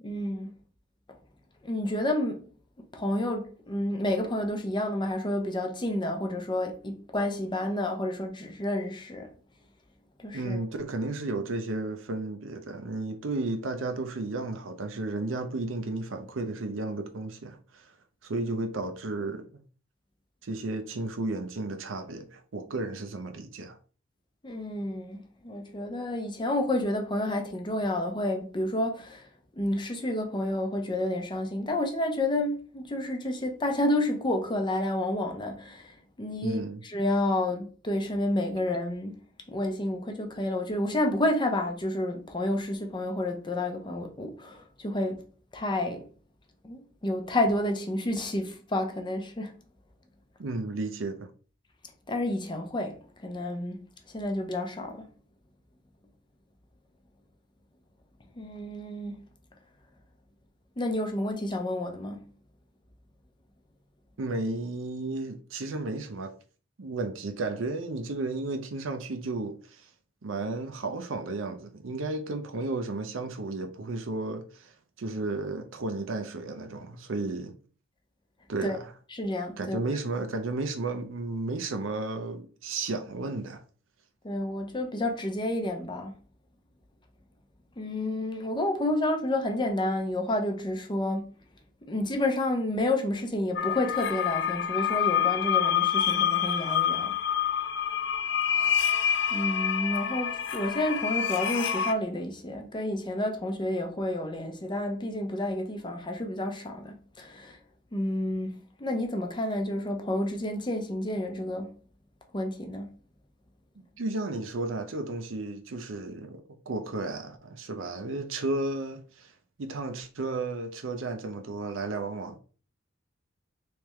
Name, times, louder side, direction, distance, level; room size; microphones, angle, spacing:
voice 1, 0.0-0.5 1.6-2.5 2.9-9.3 10.2-10.6 24.4-29.3 29.6-39.2 39.5-45.2 45.5-46.1 46.6-49.6 52.1-53.8 54.1-55.1 58.4-59.3 60.8-62.3 78.6-78.8 79.1-79.8 84.2-86.2 87.8-91.3 91.9-97.1 99.3-107.6 107.9-111.8 112.3-113.0, left 1 dB, 25° left, 0.6 m, -30 dB
voice 2, 10.3-17.8 18.2-19.5 20.4-23.8 36.4-36.8 50.4-51.3 64.2-66.4 66.8-69.9 70.2-77.5 78.5-78.9 79.6-83.6 114.0-119.3 119.6-122.4, right 2 dB, 90° right, 0.6 m, -33 dB
sound 1, 93.6-101.9, left 9 dB, 65° left, 0.4 m, -27 dB
3.4 x 3.3 x 3.1 m
head